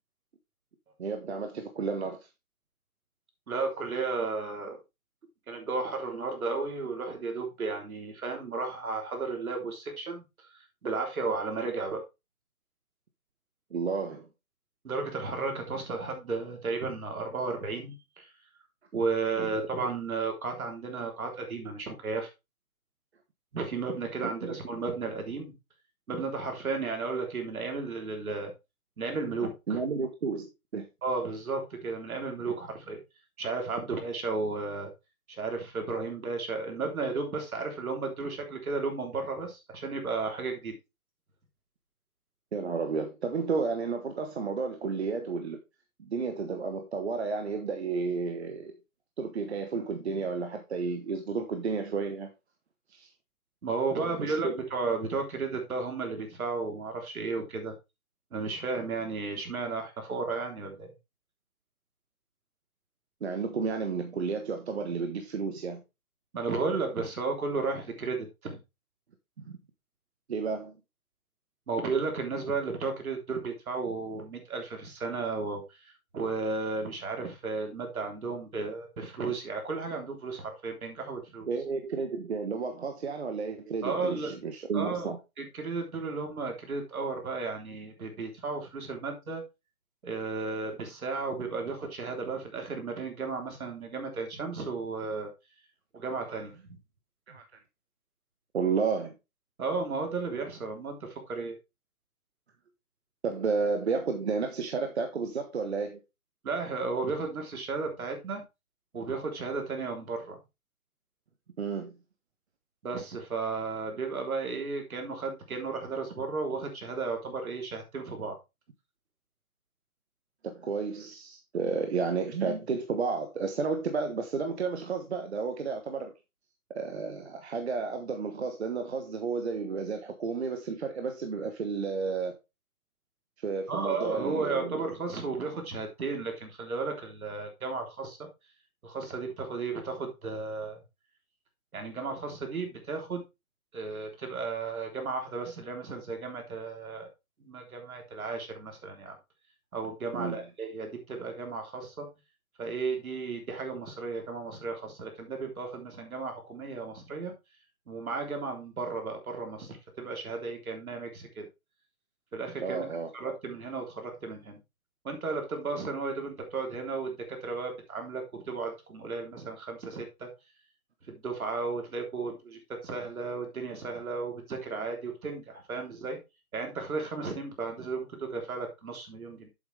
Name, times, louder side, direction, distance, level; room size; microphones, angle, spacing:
voice 1, 1.0-2.2 13.7-14.3 19.4-19.5 24.4-24.6 29.7-30.8 42.5-45.6 46.0-48.7 49.2-52.3 52.9-53.1 54.0-54.5 63.2-65.8 69.4-69.6 70.3-70.8 81.5-85.2 96.2-96.4 97.3-97.4 98.5-99.1 103.2-106.0 111.6-111.9 120.4-126.1 126.7-132.3 133.4-134.8 150.1-150.4 162.6-163.1, right 5 dB, 45° right, 1.2 m, -32 dB
voice 2, 3.5-4.8 5.5-12.0 14.8-18.3 18.9-22.3 23.5-25.5 26.1-28.5 29.0-29.8 31.0-33.0 33.4-34.9 35.3-40.8 53.6-57.8 58.3-60.9 66.3-68.6 71.7-81.5 83.8-84.4 84.7-85.1 85.4-89.4 90.0-95.3 95.9-96.8 99.6-101.6 106.4-108.4 108.9-110.4 112.8-118.4 133.7-138.3 138.8-140.8 141.7-143.2 143.7-147.1 147.4-149.2 149.7-152.1 152.6-157.3 157.9-161.5 162.3-162.9 163.1-164.6 165.0-170.3 171.1-176.2 176.5-179.5, right 4 dB, 70° right, 3.7 m, -34 dB
8.7 x 7.6 x 3.4 m
hypercardioid pair, 175°, 44 cm